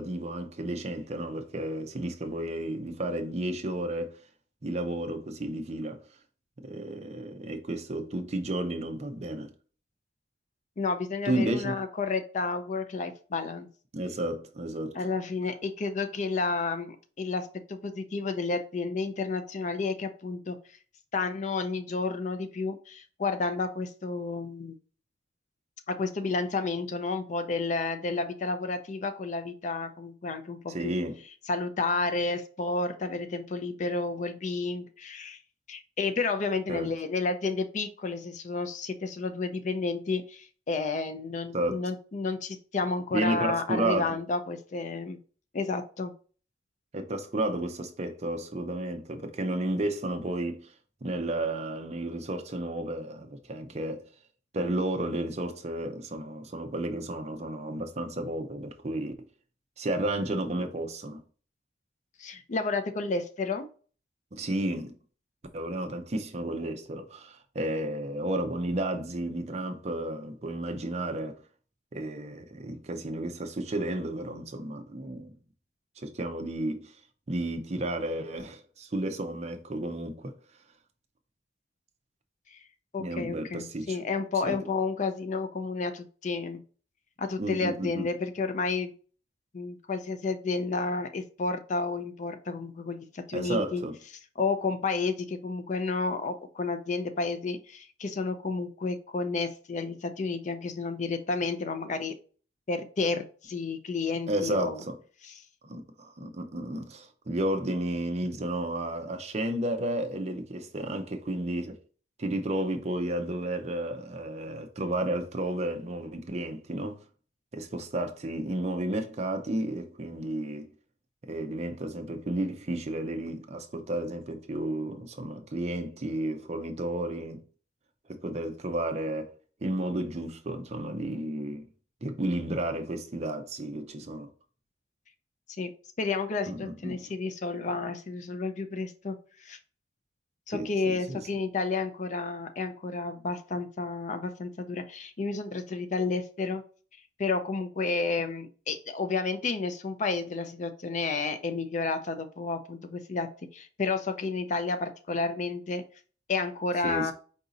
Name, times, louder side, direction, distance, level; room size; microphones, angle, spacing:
voice 1, 0.0-4.1 4.6-6.0 6.6-9.5 11.2-11.7 13.9-15.0 30.7-31.2 36.7-36.9 41.5-41.8 43.1-44.1 46.9-50.7 51.0-54.0 54.5-59.1 59.8-61.2 64.3-64.9 65.5-71.3 71.9-75.3 76.0-76.9 77.3-80.3 83.0-84.0 84.4-84.6 87.4-88.1 93.3-94.0 104.3-105.0 105.6-111.7 112.2-117.0 117.5-120.7 121.3-127.4 128.1-129.3 129.6-131.7 132.0-134.3 136.5-137.0 140.5-141.3 156.8-157.1, right 1 dB, 40° right, 0.6 m, -32 dB
voice 2, 10.8-13.7 14.9-20.6 21.1-24.8 25.9-30.9 31.5-35.4 35.7-45.2 45.5-46.1 62.2-63.7 82.5-82.6 82.9-86.6 87.2-88.9 89.5-93.8 94.4-102.1 102.7-104.8 105.3-105.4 135.6-135.7 136.0-139.6 140.5-146.6 147.2-155.8 156.3-157.1, left 4 dB, 45° left, 0.4 m, -31 dB
4.8 x 2.7 x 3.9 m
head